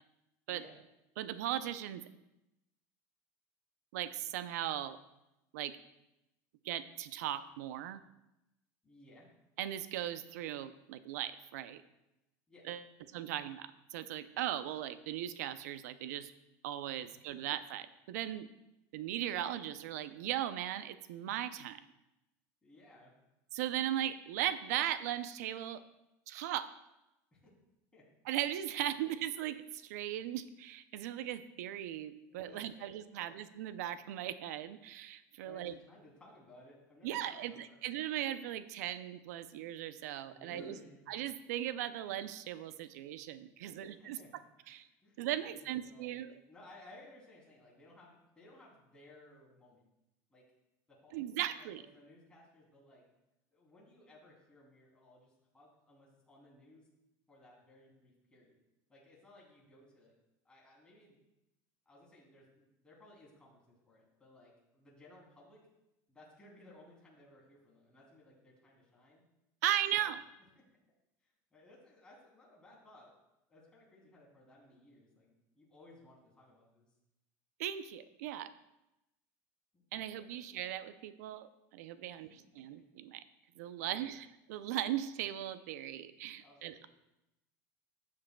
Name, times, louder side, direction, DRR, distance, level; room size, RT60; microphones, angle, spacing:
voice 1, 1.2-2.0 3.9-5.0 5.5-5.8 6.6-8.0 9.6-11.8 12.7-12.8 13.1-16.3 16.6-18.5 18.9-21.8 23.5-25.8 26.3-26.7 28.3-35.7 37.0-40.7 41.1-44.2 44.7-44.9 45.2-46.3 51.1-51.8 69.6-70.2 77.6-78.5 79.9-82.3 82.6-83.2 83.6-86.9, right 12 dB, 90° right, 13 dB, 0.5 m, -38 dB
voice 2, 8.8-9.3 12.5-12.7 17.0-17.4 22.6-23.1 27.3-27.5 27.9-28.0 28.9-29.1 32.2-33.4 35.4-37.8 40.2-41.1 43.6-44.3 44.6-49.9 50.3-50.4 50.9-53.0 53.5-56.9 57.3-58.5 58.9-60.1 60.4-61.2 61.8-65.6 66.1-69.2 69.9-70.1 70.6-70.7 71.2-73.1 73.5-76.9 79.7-80.4 82.2-82.5 83.7-84.1 86.4-86.9, left 1 dB, 10° left, -4 dB, 2.9 m, -60 dB
13.0 x 7.5 x 2.2 m, 0.92 s
supercardioid pair, 145°, 9 cm